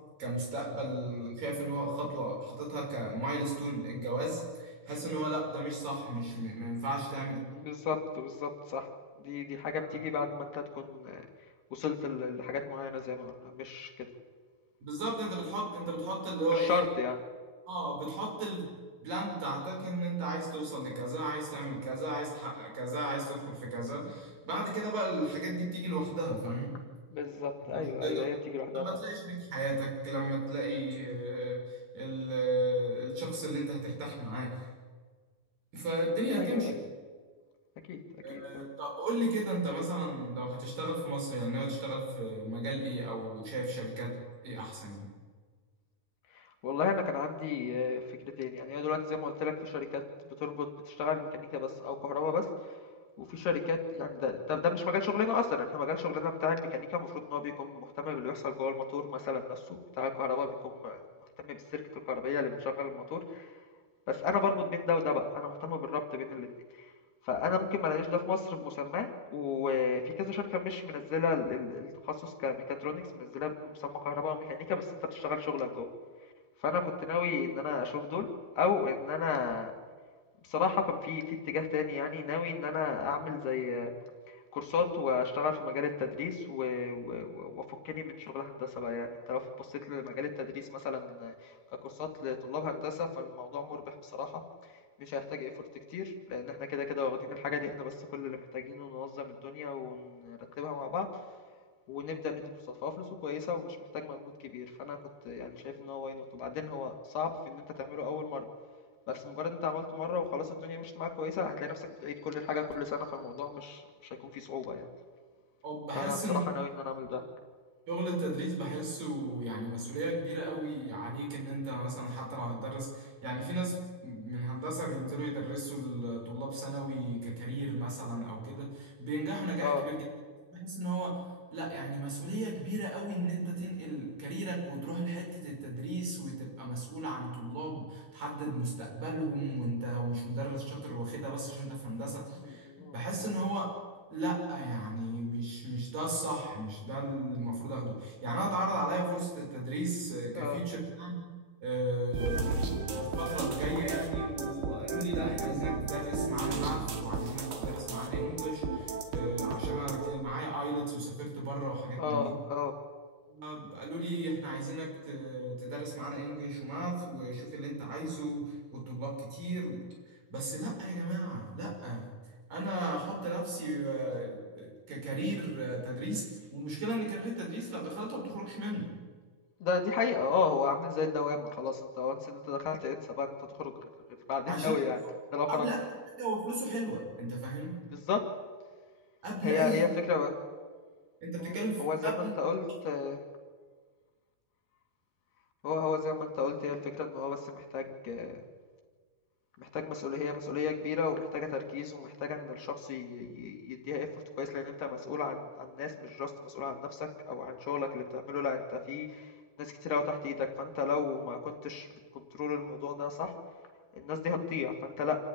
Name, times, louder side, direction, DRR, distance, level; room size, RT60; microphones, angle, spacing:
voice 1, 0.2-7.4 9.8-10.0 14.8-16.8 17.7-18.7 19.0-26.7 27.7-28.3 28.7-34.7 35.7-36.7 38.2-44.2 44.4-45.1 115.6-116.4 117.1-117.2 117.9-130.0 130.5-131.2 131.5-143.7 144.1-151.2 151.6-162.3 163.3-169.8 170.3-172.1 172.5-178.9 184.5-185.1 185.5-185.8 186.2-187.8 189.2-189.9 191.2-192.3, right 1 dB, 60° right, 0 dB, 8.0 m, -35 dB
voice 2, 7.6-8.9 9.2-11.2 11.7-13.9 16.5-17.2 27.1-28.8 36.4-36.8 37.9-38.0 38.3-38.6 46.4-50.0 50.4-52.8 53.2-61.0 61.4-61.8 62.1-63.5 64.1-66.5 66.8-66.9 67.3-74.9 75.1-75.9 76.6-78.3 78.6-79.7 80.5-83.9 84.5-91.5 91.8-94.3 95.0-95.5 95.9-101.1 101.9-102.5 102.8-105.0 105.3-108.5 109.1-113.8 114.3-114.9 116.0-117.2 129.6-129.8 142.4-143.0 150.4-150.6 152.6-152.9 162.0-162.7 179.6-183.9 184.3-185.0 185.3-185.7 187.9-188.2 189.4-190.3 191.4-193.2 195.6-198.4 199.6-204.1 204.4-209.3 209.6-211.9 212.2-213.3 213.9-215.2, left 5 dB, 80° left, 4 dB, 4.4 m, -33 dB
sound 1, 152.1-160.1, right 4 dB, 90° right, 4.3 m, -34 dB
28.0 x 15.5 x 9.9 m, 1.5 s
omnidirectional pair, 4.5 m